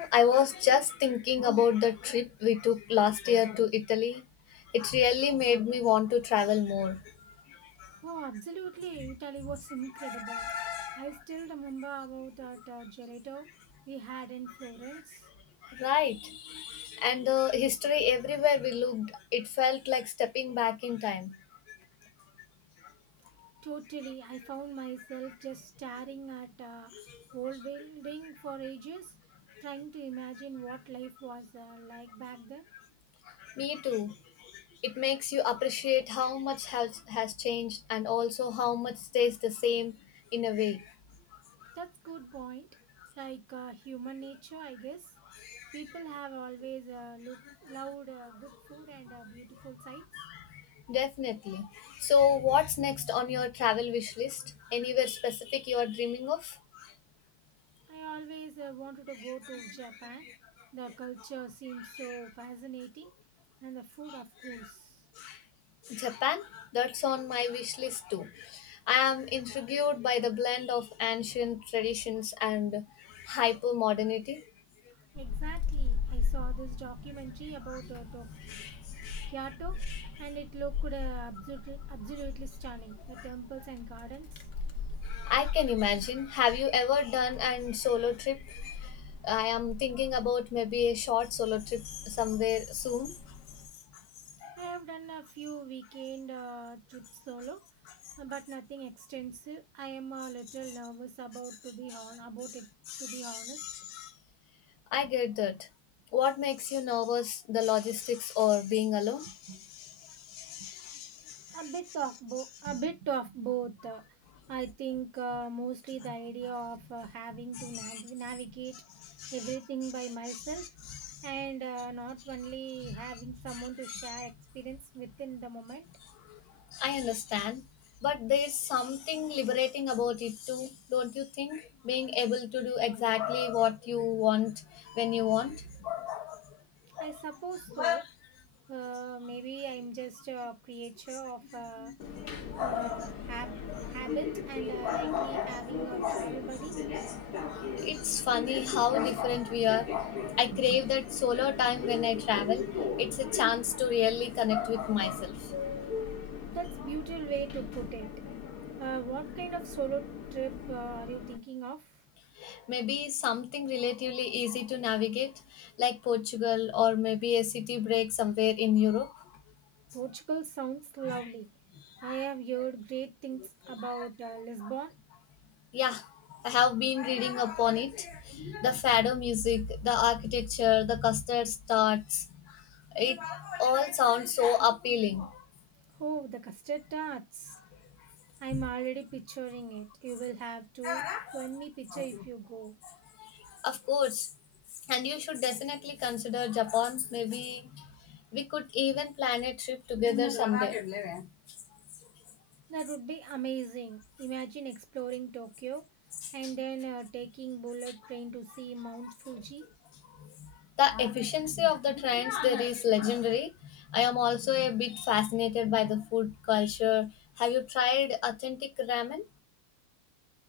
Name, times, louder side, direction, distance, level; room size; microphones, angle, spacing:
voice 1, 0.0-4.2 4.5-7.0 7.5-7.9 10.0-11.0 14.8-15.0 15.6-21.4 21.7-21.8 26.9-27.2 33.4-39.9 40.3-40.9 41.6-41.8 45.4-45.8 47.4-47.8 49.8-50.6 50.9-56.9 59.2-60.4 61.8-62.2 64.1-64.7 65.2-65.4 65.9-74.4 77.7-77.8 78.4-79.3 79.9-80.1 83.2-83.3 85.0-89.0 89.2-93.2 94.4-94.6 101.9-102.1 102.9-104.1 104.9-105.7 106.1-109.9 110.3-111.4 117.6-118.0 119.2-119.5 120.3-120.4 121.0-121.2 122.8-122.9 123.5-124.3 126.3-126.4 126.7-127.6 128.0-136.4 137.0-137.1 137.8-138.0 141.8-141.9 142.4-143.1 143.4-143.9 144.8-145.6 146.0-146.3 147.5-152.6 153.0-155.4 162.4-169.2 171.0-171.2 172.0-172.3 173.9-174.1 175.7-182.6 182.9-185.4 188.5-188.6 190.8-191.5 191.9-192.0 193.2-194.3 194.9-197.9 198.3-201.3 206.4-206.5 209.0-209.1 210.1-210.2 210.8-217.1 217.4-219.2, left 10 dB, 70° left, 0.9 m, -30 dB
voice 2, 8.0-10.5 11.0-13.4 13.9-15.3 23.6-26.9 27.3-29.1 29.6-32.7 41.8-42.7 43.2-45.0 45.7-50.0 57.9-60.3 60.7-63.1 63.6-65.0 75.1-78.3 79.3-79.8 80.2-84.3 94.6-97.6 98.2-102.7 103.0-103.6 111.5-114.0 114.5-118.8 119.3-120.7 121.2-125.9 137.0-138.0 138.7-141.9 142.6-146.8 150.2-150.6 156.5-158.1 158.8-161.9 169.9-171.5 172.0-174.9 186.0-187.5 188.4-191.1 191.3-192.7 202.7-205.9 206.3-209.7, right 7 dB, 75° right, 0.8 m, -40 dB
Wind, 75.1-93.7, left 5 dB, 90° left, 0.6 m, -38 dB
Subway metro underground, 142.0-161.4, left 7 dB, 50° left, 1.2 m, -38 dB
5.7 x 2.1 x 3.4 m
omnidirectional pair, 2.4 m